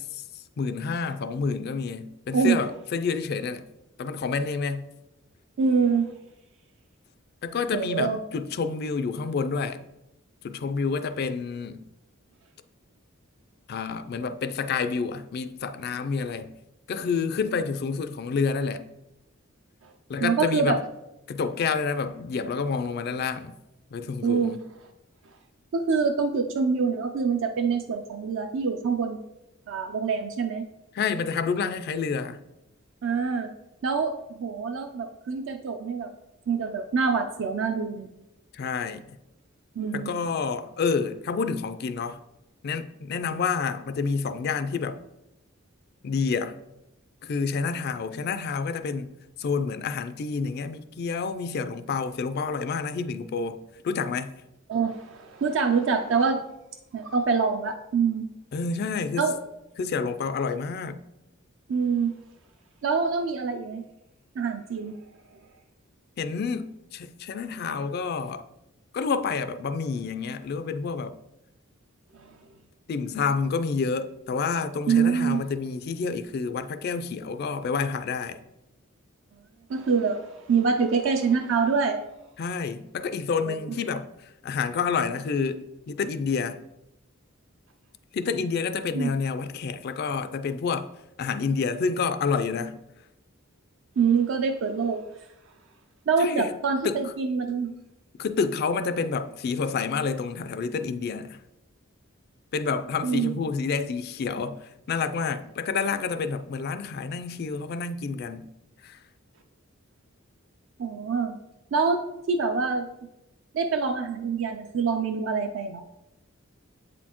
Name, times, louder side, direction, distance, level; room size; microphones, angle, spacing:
voice 1, 0.0-3.7 4.0-4.9 7.4-9.8 10.4-11.9 13.7-16.6 16.9-18.9 20.1-20.9 21.3-23.6 23.9-24.6 30.9-32.4 38.5-39.2 39.9-42.2 42.6-45.0 46.0-46.6 47.2-49.1 49.4-54.3 58.5-59.3 59.8-61.0 66.2-68.4 68.9-71.2 72.9-78.4 82.4-86.6 88.1-90.9 91.2-92.8 96.2-96.6 96.8-97.1 98.2-101.4 102.5-108.5 108.8-109.0, left 5 dB, 50° left, 0.3 m, -29 dB
voice 2, 5.6-6.1 7.7-8.2 20.2-20.7 24.2-24.5 25.7-29.2 29.7-30.6 33.0-33.5 33.8-34.1 34.4-36.1 36.5-38.1 39.8-40.1 54.7-56.4 56.9-58.2 59.2-59.4 61.7-62.1 62.8-63.8 64.4-65.0 72.1-72.3 74.9-75.4 79.7-82.0 83.5-83.6 88.9-89.1 94.0-95.0 96.1-97.7 103.0-103.4 110.8-111.4 111.7-112.0 112.3-112.9 113.5-115.8, right 5 dB, 65° right, 0.4 m, -25 dB
7.8 x 4.2 x 2.9 m
head